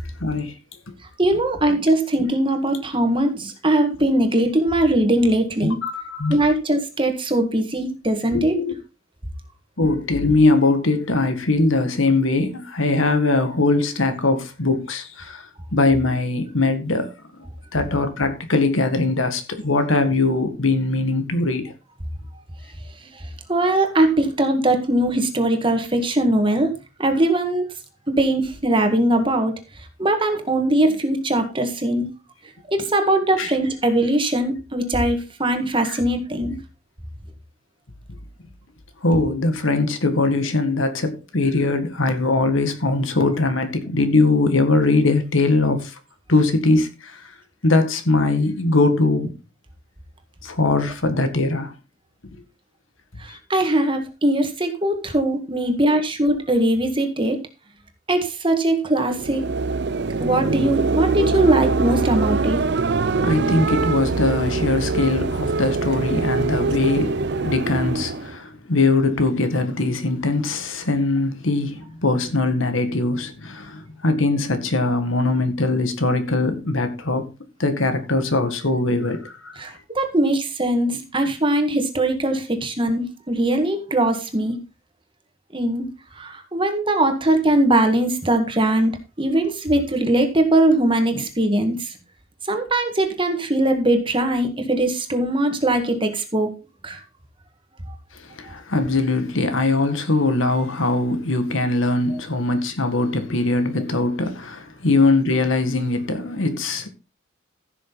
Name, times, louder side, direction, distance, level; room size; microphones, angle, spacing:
voice 1, 0.2-0.5 5.8-6.4 8.3-8.7 9.8-15.5 15.7-17.1 17.7-21.7 33.4-33.5 35.9-36.0 39.0-45.9 46.3-47.2 47.6-49.3 50.4-51.7 53.3-53.4 63.2-77.3 77.6-79.5 98.4-106.9, left 2 dB, 75° left, 1.9 m, -21 dB
voice 2, 1.2-5.8 6.3-8.6 23.0-26.7 27.0-27.6 28.1-29.5 30.0-32.1 32.7-36.6 53.2-57.4 58.1-59.5 60.2-62.6 79.6-84.6 85.5-85.9 86.2-91.9 92.5-96.5 96.8-97.0, right 1 dB, 25° right, 1.8 m, -21 dB
sound 1, 59.0-68.4, right 3 dB, 55° right, 0.6 m, -23 dB
15.0 x 6.5 x 4.0 m
head